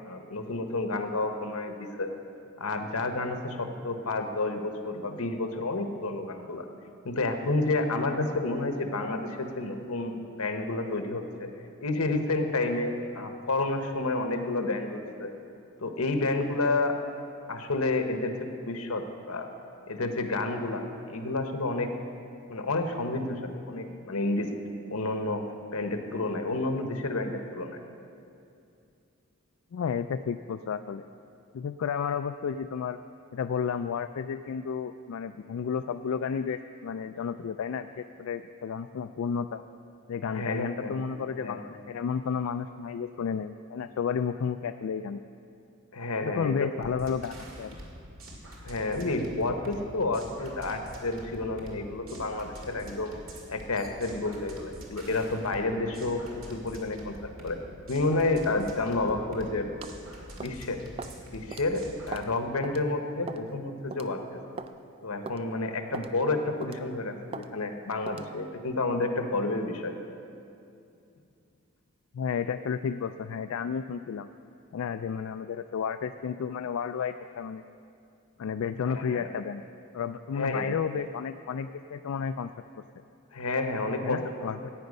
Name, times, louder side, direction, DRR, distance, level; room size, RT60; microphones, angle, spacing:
voice 1, 0.0-2.1 2.6-6.6 7.0-11.5 11.8-15.3 15.8-17.0 17.5-18.3 18.6-19.5 19.9-21.9 22.5-24.5 24.9-25.4 25.7-27.8 40.3-41.0 41.3-41.6 45.9-46.7 48.6-53.1 53.5-56.2 56.5-57.1 57.4-57.6 57.9-59.7 60.4-60.8 61.3-64.4 65.0-69.9 78.9-79.3 80.3-80.7 83.3-84.2 84.6-84.7, left 2 dB, 85° left, 6 dB, 1.1 m, -30 dB
voice 2, 29.7-31.0 31.5-33.0 33.3-39.6 40.1-45.2 46.2-47.7 72.1-74.3 74.7-77.6 78.4-79.6 79.9-82.5 84.0-84.7, left 6 dB, 70° left, 9 dB, 0.3 m, -32 dB
sound 1, 46.8-62.2, right 1 dB, 75° right, 2.1 m, -46 dB
sound 2, 59.8-60.0 60.4-60.6 61.0-61.2 61.5-61.6 62.1-62.3 62.6-62.8 63.3-63.5 63.9-64.1 64.6-64.7 65.3-65.4 65.9-66.1 66.6-66.9 67.3-67.5 68.1-68.3, right 4 dB, 25° right, 0.3 m, -39 dB
14.5 x 9.1 x 5.3 m, 2.6 s
head